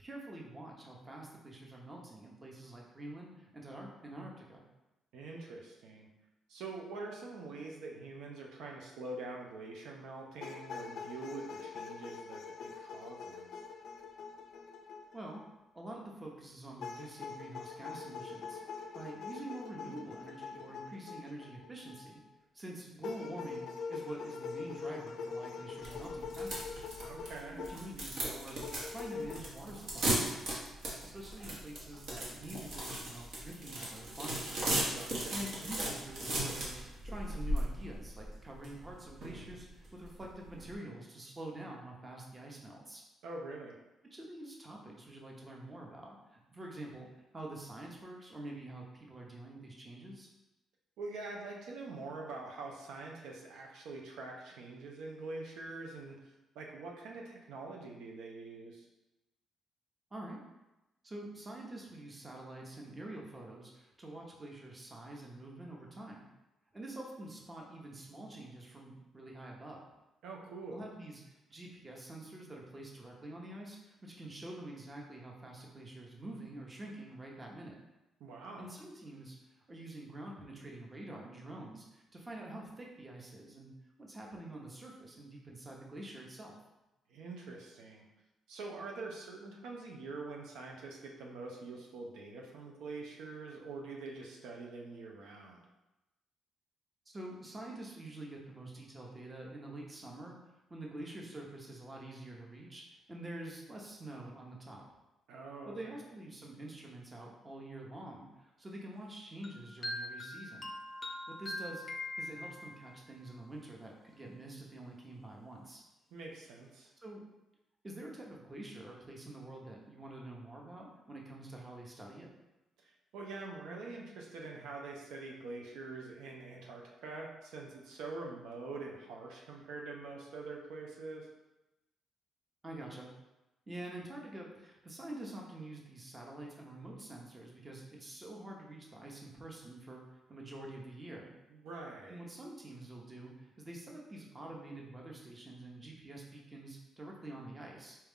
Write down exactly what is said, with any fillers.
Carefully watch how fast the glaciers are melting in places like Greenland and Antar- Antarctica. Interesting. So, what are some ways that humans are trying to slow down glacier melting or deal with the changes that it causes? Well, a lot of the focus is on reducing greenhouse gas emissions by using more renewable energy or increasing energy efficiency, since global warming is what is the main driver for why glaciers are melting faster. Okay. Communities are trying to manage water supplies, especially in places that need additional drinking water responsibly. And researchers are trying some new ideas, like covering parts of glaciers with reflective materials to slow down how fast the ice melts. Oh, really? Which of these topics would you like to learn more about? For example, how the science works, or maybe how people are dealing with these changes? Well, yeah, I'd like to know more about how scientists actually track changes in glaciers and like what kind of technology do they use? All right. So, scientists will use satellites and aerial photos to watch glaciers' size and movement over time. And this helps them spot even small changes from really high above. Oh, They'll cool. have these G P S sensors that are placed directly on the ice, which can show them exactly how fast a glacier is moving or shrinking right that minute. And Wow. some teams are using ground penetrating radar and drones to find out how thick the ice is and what's happening on the surface and deep inside the glacier itself. Interesting. So, are there certain times of year when scientists get the most useful data from glaciers, or do they just study them year round? So, scientists usually get the most detailed data in the late summer when the glacier surface is a lot easier to reach and there's less snow on the top. Oh, But they okay. also leave some instruments out all year long so they can watch changes during every season. What this does is it helps them catch things in the winter that could get missed if they only came by once. Makes sense. So, is there a type of glacier or place in the world that you want to know more about when it comes to how they study it? Well, yeah, I'm really interested in how they study glaciers in Antarctica since it's so remote and harsh compared to most other places. I gotcha. Yeah, in Antarctica, the scientists often use these satellites and remote sensors because it's so hard to reach the ice in person for the majority of the year. And Right. what some teams will do is they set up these automated weather stations and G P S beacons directly on the ice.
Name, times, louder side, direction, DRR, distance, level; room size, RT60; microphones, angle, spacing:
voice 1, 0.0-4.6 15.1-15.4 15.7-22.2 22.5-26.7 27.5-30.6 31.0-34.5 35.3-43.0 44.0-50.3 60.1-60.4 61.0-66.3 66.7-69.9 70.7-77.8 78.6-83.7 84.0-86.6 97.1-100.4 100.7-104.8 105.6-110.7 111.3-115.8 117.0-117.2 117.8-122.3 132.6-133.1 133.7-141.3 142.1-148.0, right 1 dB, 25° right, -1 dB, 0.8 m, -47 dB
voice 2, 5.1-6.1 6.5-13.6 27.0-27.6 34.9-35.5 43.2-43.7 51.0-58.9 70.2-70.9 78.2-78.7 87.1-88.0 88.5-95.6 105.3-105.9 116.1-116.9 122.8-131.3 141.5-142.2, right 3 dB, 85° right, 0 dB, 0.6 m, -45 dB
sound 1, 10.4-15.5 16.8-22.3 23.0-27.9 28.6-29.4, left 5 dB, 65° left, 0.4 m, -44 dB
sound 2, 25.8-40.7, right 1 dB, 70° right, 1.1 m, -37 dB
sound 3, 109.4-112.9, left 1 dB, 20° left, 0.6 m, -42 dB
4.2 x 2.3 x 3.6 m, 0.98 s
cardioid pair, 90°, 0 cm